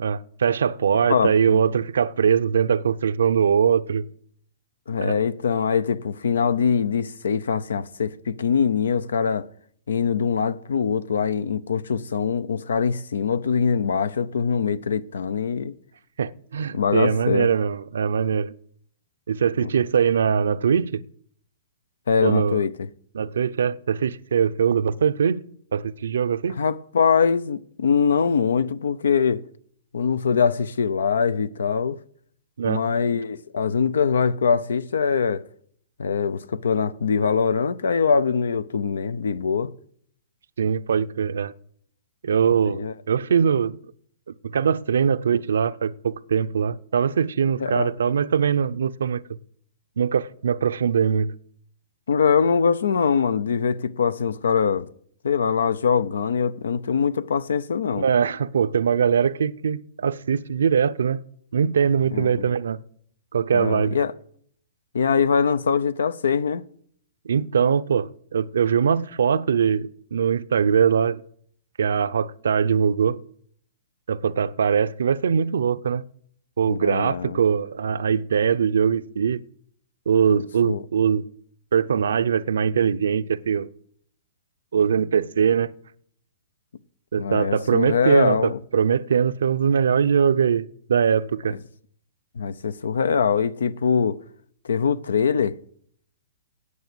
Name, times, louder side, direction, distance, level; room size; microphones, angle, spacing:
voice 1, 0.0-4.0 5.0-5.2 16.2-18.5 19.3-21.0 22.2-22.6 23.1-25.4 25.7-26.6 32.6-32.9 40.6-41.5 42.2-43.8 44.3-49.2 50.0-51.3 58.0-61.2 61.5-62.8 63.3-64.0 67.2-71.2 71.8-73.2 74.1-76.0 76.6-79.4 80.1-81.3 81.7-83.7 84.7-85.7 87.1-91.6, right 7 dB, 85° right, 0.5 m, -22 dB
voice 2, 1.1-1.6 4.9-9.5 9.9-15.7 16.7-17.5 19.6-19.7 22.1-22.7 26.5-29.4 29.9-32.0 32.6-35.4 36.0-39.7 42.6-42.9 47.6-47.9 52.1-54.9 55.2-58.1 62.1-62.5 63.5-64.1 64.9-66.6 76.7-77.4 80.3-80.8 87.2-88.6 92.4-94.2 94.6-95.5, left 6 dB, 90° left, 0.6 m, -23 dB
9.5 x 8.3 x 7.8 m
hypercardioid pair, 150°, 0 cm